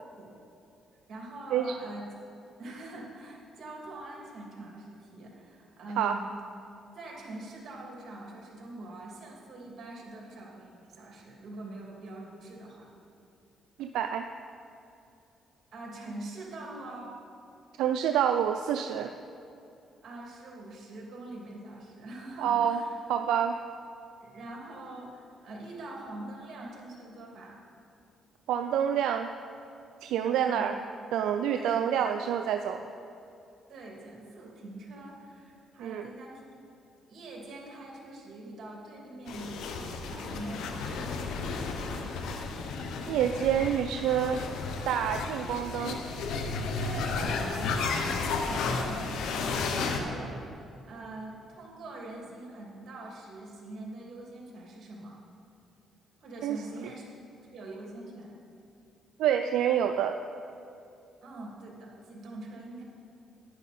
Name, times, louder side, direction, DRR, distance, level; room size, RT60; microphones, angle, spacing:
voice 1, 1.1-2.0 2.6-6.3 6.9-12.9 15.7-17.1 20.0-23.0 24.2-27.6 30.4-30.6 31.6-32.1 33.7-36.4 37.1-41.1 46.7-49.2 49.7-55.2 56.2-57.1 57.4-58.4 61.2-62.8, right 2 dB, 60° right, -2 dB, 2.7 m, -44 dB
voice 2, 13.8-14.3 17.8-19.1 22.4-22.8 23.1-23.6 28.5-29.3 30.0-30.7 31.1-32.8 35.8-36.1 43.1-44.4 44.8-46.0 56.4-56.6 59.2-60.2, right 9 dB, 85° right, 6 dB, 0.3 m, -27 dB
sound 1, 39.3-50.0, left 4 dB, 85° left, 0.9 m, -33 dB
10.5 x 9.9 x 4.3 m, 2.7 s
cardioid pair, 90°, 0 cm